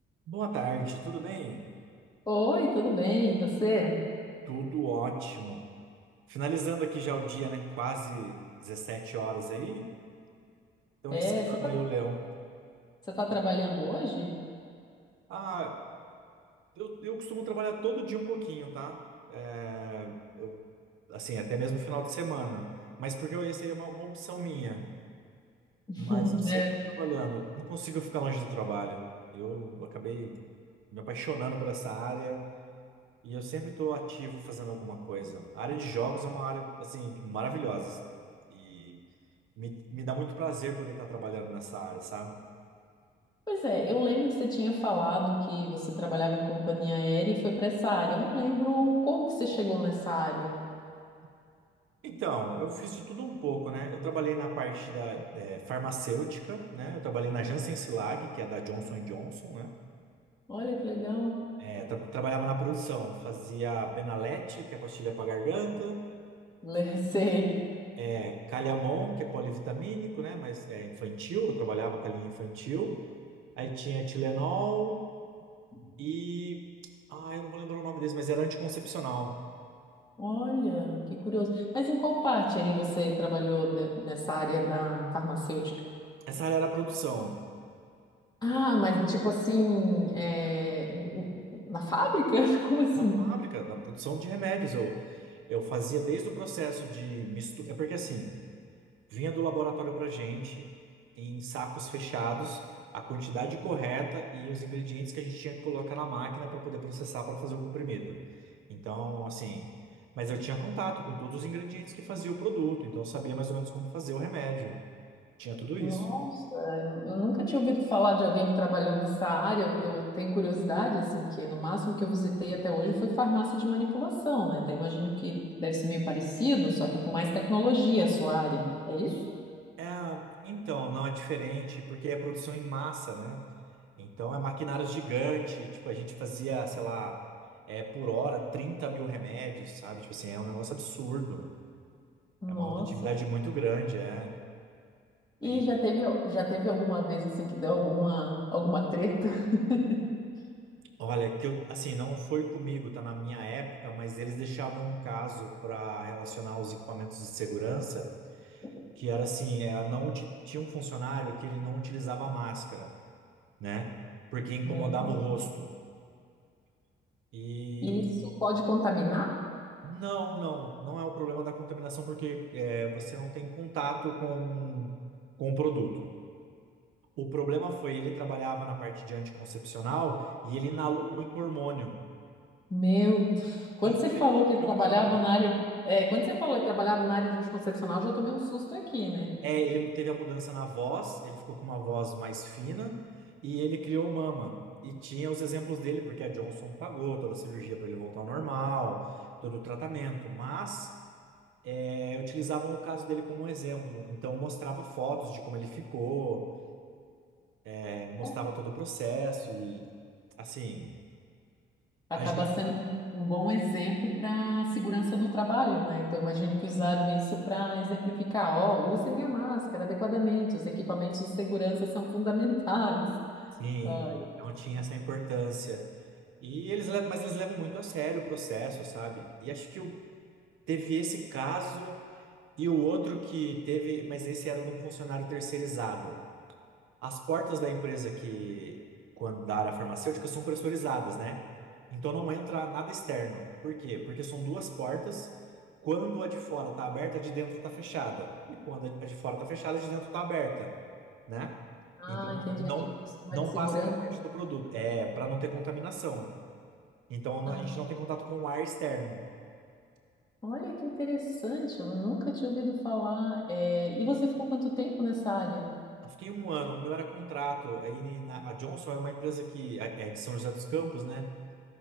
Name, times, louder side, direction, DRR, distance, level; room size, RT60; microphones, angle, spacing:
voice 1, 0.3-1.7 4.5-5.6 6.3-9.9 11.0-12.3 15.3-15.8 16.8-19.0 19.3-20.6 21.1-22.7 23.0-24.8 26.0-26.3 27.0-29.1 29.3-30.4 30.9-32.4 33.2-38.0 38.5-39.0 39.6-42.4 52.0-59.7 61.6-66.0 68.0-73.0 73.6-75.0 76.0-76.6 77.1-79.3 86.3-87.4 93.2-98.4 99.1-100.7 101.2-102.6 102.9-108.2 108.7-109.7 110.1-114.8 115.4-116.1 129.8-133.4 134.0-137.2 137.7-141.5 142.5-144.3 145.4-145.6 151.0-158.1 158.4-158.7 158.9-162.9 163.6-163.9 164.3-165.7 167.3-168.3 169.8-174.9 175.4-176.1 177.2-182.0 183.8-184.0 184.6-185.1 189.4-193.0 193.4-194.6 194.8-200.9 201.6-206.5 207.6-209.9 210.4-210.9 212.1-212.5 223.6-224.1 224.4-225.8 226.4-230.0 230.7-232.0 232.6-236.2 237.0-238.8 239.2-241.4 241.9-245.3 245.8-250.7 251.3-251.5 252.1-252.9 253.3-256.3 257.1-259.2 266.0-271.3, right 5 dB, 90° right, 4 dB, 1.0 m, -34 dB
voice 2, 2.3-3.9 11.1-11.5 13.1-14.3 25.9-26.7 43.5-50.5 60.5-61.4 66.6-67.5 75.7-75.8 80.2-85.7 88.4-93.2 115.8-128.6 128.9-129.2 142.4-142.9 145.4-150.0 158.6-158.7 164.7-165.2 167.8-169.3 180.7-181.0 182.7-185.6 185.8-189.3 208.2-208.4 212.1-212.9 213.1-223.0 223.8-224.3 252.0-252.7 253.2-254.3 257.5-257.6 260.4-265.6, left 1 dB, 20° left, -3 dB, 2.3 m, -29 dB
13.5 x 11.5 x 3.0 m, 2.3 s
cardioid pair, 90°, 20 cm